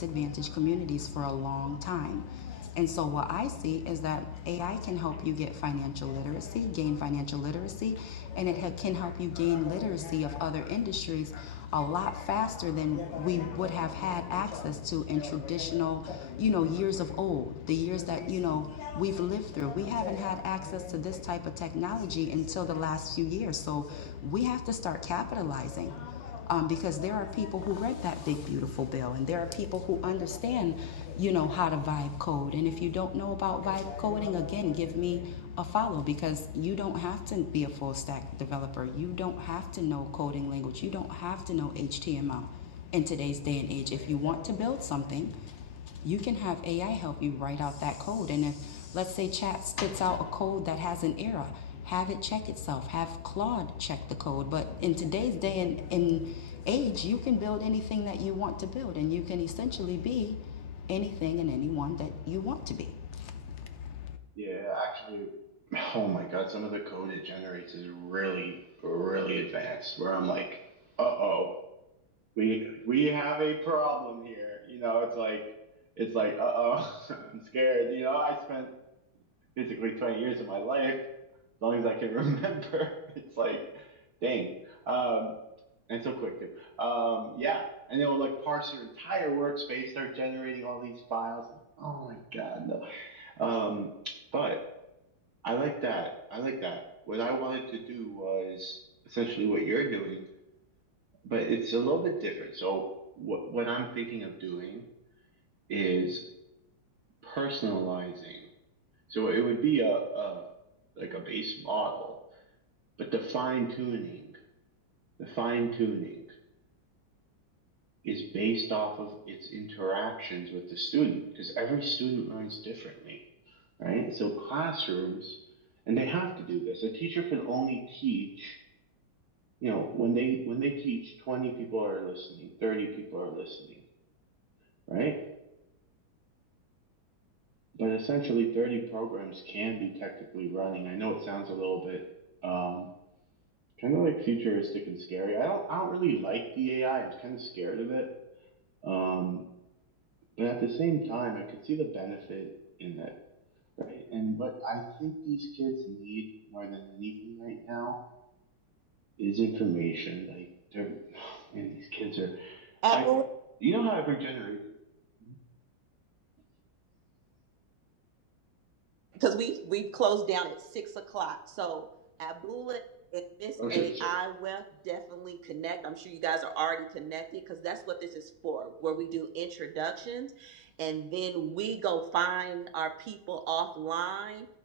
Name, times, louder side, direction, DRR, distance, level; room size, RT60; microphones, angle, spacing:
voice 1, 0.0-64.2, left 8 dB, 70° left, 8 dB, 1.4 m, -32 dB
voice 2, 64.4-65.3 65.7-70.6 71.0-71.5 72.4-75.4 76.0-78.7 79.6-81.0 81.6-82.9 83.4-83.9 84.2-85.3 85.9-91.4 91.8-94.6 95.4-96.8 97.1-98.8 99.1-100.2 101.2-102.8 103.2-104.8 105.7-106.2 107.2-108.5 109.1-110.4 111.0-112.1 113.0-114.3 115.2-116.2 118.0-123.5 123.8-125.4 125.9-128.6 129.6-133.6 134.9-135.2 137.8-142.0 142.4-142.9 143.8-148.1 148.8-149.4 150.4-152.5 152.8-153.1 153.9-156.2 156.5-158.0 159.2-160.5 160.7-163.0 163.6-164.6 165.2-165.3 173.6-174.1, right 4 dB, 55° right, -1 dB, 1.5 m, -31 dB
voice 3, 162.8-163.2 169.1-171.9 172.2-172.8 173.1-184.5, right 9 dB, 85° right, 8 dB, 1.6 m, -32 dB
16.0 x 10.5 x 2.4 m, 0.90 s
omnidirectional pair, 2.2 m